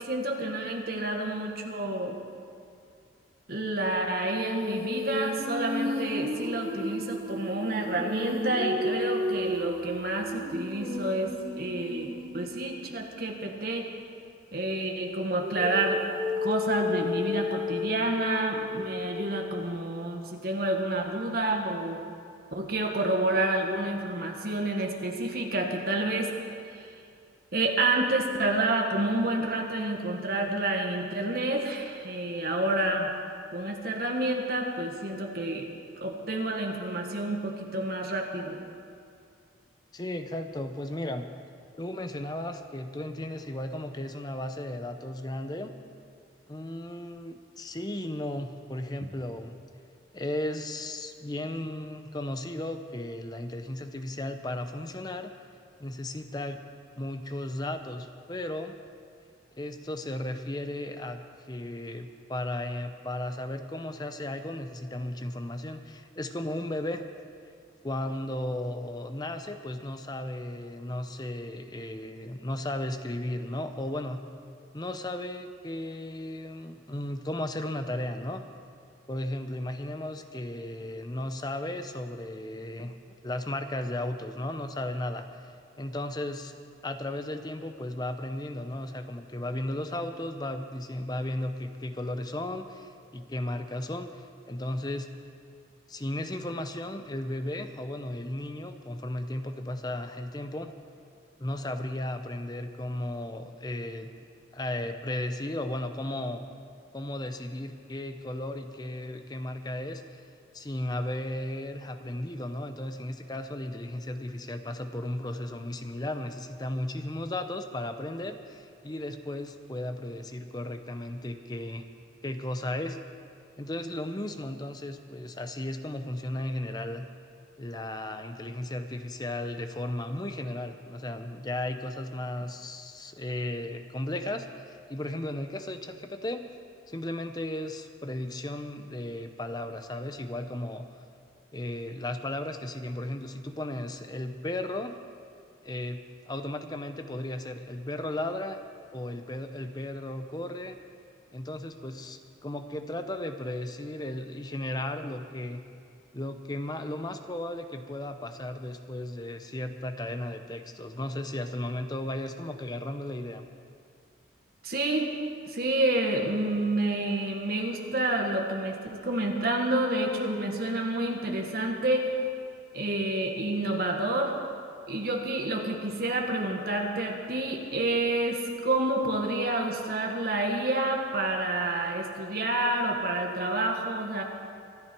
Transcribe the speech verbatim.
Siento que no he integrado mucho la I A en mi vida, solamente sí la utilizo como una herramienta y creo que lo que más utilizo es, eh, pues sí, ChatGPT, eh, como aclarar cosas de mi vida cotidiana, me ayuda como si tengo alguna duda o, o quiero corroborar alguna información en específica que tal vez Eh, antes tardaba como un buen rato en encontrarla en internet, eh, ahora con esta herramienta pues siento que obtengo la información un poquito más rápido. Sí, exacto. Pues mira, tú mencionabas que tú entiendes igual como que es una base de datos grande. Mm, sí y no. Por ejemplo, es bien conocido que la inteligencia artificial para funcionar necesita muchos datos, pero esto se refiere a que para, eh, para saber cómo se hace algo necesita mucha información. Es como un bebé, cuando nace pues no sabe, no sé, eh, no sabe escribir, ¿no? O bueno, no sabe que, mm, cómo hacer una tarea, ¿no? Por ejemplo, imaginemos que no sabe sobre las marcas de autos, ¿no? No sabe nada. Entonces, a través del tiempo, pues va aprendiendo, ¿no? O sea, como que va viendo los autos, va, va viendo qué, qué colores son y qué marcas son. Entonces, sin esa información, el bebé, o bueno, el niño, conforme el tiempo que pasa el tiempo, no sabría aprender cómo eh, eh, predecir, o bueno, cómo, cómo decidir qué color y qué, qué marca es, sin haber aprendido, ¿no? Entonces, en este caso, la inteligencia artificial pasa por un proceso muy similar, necesita muchísimos datos para aprender y después pueda predecir correctamente qué, qué cosa es. Entonces, lo mismo, entonces, pues así es como funciona en general la inteligencia artificial de forma muy general. O sea, ya hay cosas más eh, complejas y, por ejemplo, en el caso de ChatGPT, simplemente es predicción de palabras, ¿sabes? Igual como eh, las palabras que siguen. Por ejemplo, si tú pones el perro, eh, automáticamente podría ser el perro ladra o el, per el perro corre. Entonces, pues como que trata de predecir el, y generar lo que, lo, que ma lo más probable que pueda pasar después de cierta cadena de textos. No sé si hasta el momento vayas como que agarrando la idea. Sí, sí, eh, me, me gusta lo que me estás comentando, de hecho me suena muy interesante, eh, innovador, y yo qui- lo que quisiera preguntarte a ti es cómo podría usar la I A para estudiar o para el trabajo, o sea,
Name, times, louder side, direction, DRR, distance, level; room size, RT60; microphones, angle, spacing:
voice 1, 0.1-2.2 3.5-13.9 14.5-16.0 16.4-22.0 22.5-26.3 26.7-26.9 27.5-33.1 33.5-35.7 36.0-38.6 164.6-165.1 165.5-172.1 172.7-174.3 174.9-184.2, right 2 dB, 55° right, 2 dB, 1.7 m, -29 dB
Female singing, 4.3-13.2 15.4-19.6, left 2 dB, 30° right, 4.4 m, -33 dB
voice 2, 39.9-41.3 41.8-45.7 46.5-49.6 50.1-55.3 55.8-56.6 57.0-58.8 59.6-67.0 67.8-74.2 74.7-78.4 79.1-83.0 83.2-85.2 85.8-86.5 86.8-95.1 95.9-100.7 101.4-104.1 104.5-106.4 106.9-110.2 110.5-121.9 122.2-123.0 123.6-127.1 127.6-136.5 136.9-140.9 141.5-144.9 145.6-148.6 148.9-150.8 151.3-155.6 156.1-163.4, left 1 dB, 20° left, 8 dB, 0.7 m, -35 dB
25.0 x 10.5 x 4.6 m, 2.3 s
head